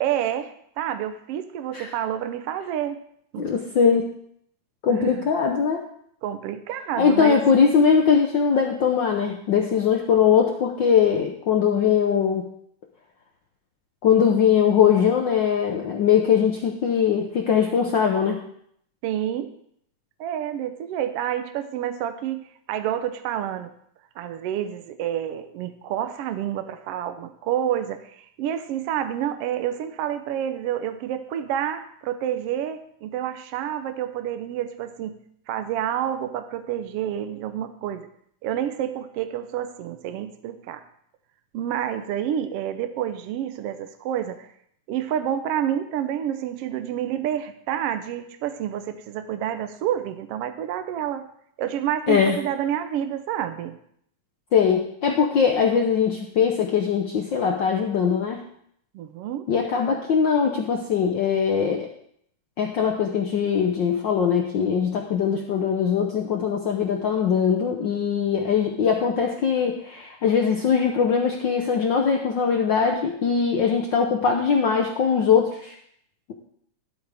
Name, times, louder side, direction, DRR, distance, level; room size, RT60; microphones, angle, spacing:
voice 1, 0.0-3.0 3.3-3.5 4.9-5.2 6.2-7.4 19.0-19.5 20.2-23.7 24.2-35.2 35.5-38.1 38.4-40.8 41.5-44.5 44.9-51.2 51.6-53.8 58.9-59.5, right 10 dB, 70° right, 9 dB, 1.5 m, -28 dB
voice 2, 3.4-4.1 4.8-5.9 7.0-12.5 14.0-18.4 52.1-52.4 54.5-58.4 59.5-61.9 62.6-75.8, left 7 dB, 90° left, 2 dB, 1.0 m, -21 dB
13.0 x 11.5 x 3.5 m, 0.69 s
omnidirectional pair, 3.4 m